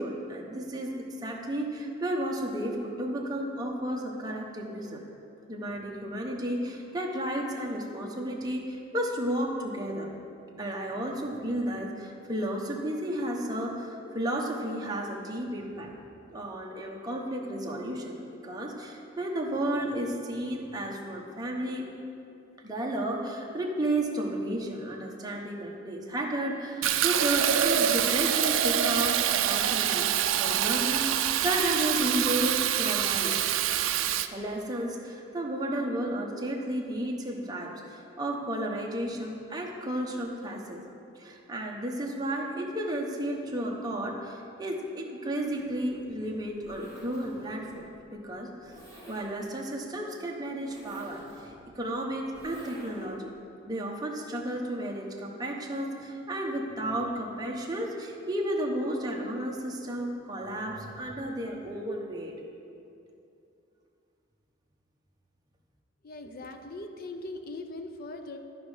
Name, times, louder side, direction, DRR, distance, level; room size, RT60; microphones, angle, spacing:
voice 1, 0.0-5.0 5.5-10.1 10.6-15.9 16.3-18.2 18.4-21.9 22.6-30.1 30.4-33.5 34.3-40.8 41.2-47.8 48.1-48.8 49.1-51.2 51.7-53.3 53.7-62.3, right 1 dB, 20° right, -1 dB, 1.0 m, -32 dB
Fill (with liquid), 26.8-34.3, right 10 dB, 70° right, 0.4 m, -26 dB
Zipper (clothing), 45.4-53.3, equal, 15° left, 1.7 m, -51 dB
voice 2, 66.0-68.4, left 2 dB, 50° left, 6 dB, 0.6 m, -40 dB
13.0 x 5.2 x 4.9 m, 2.7 s
head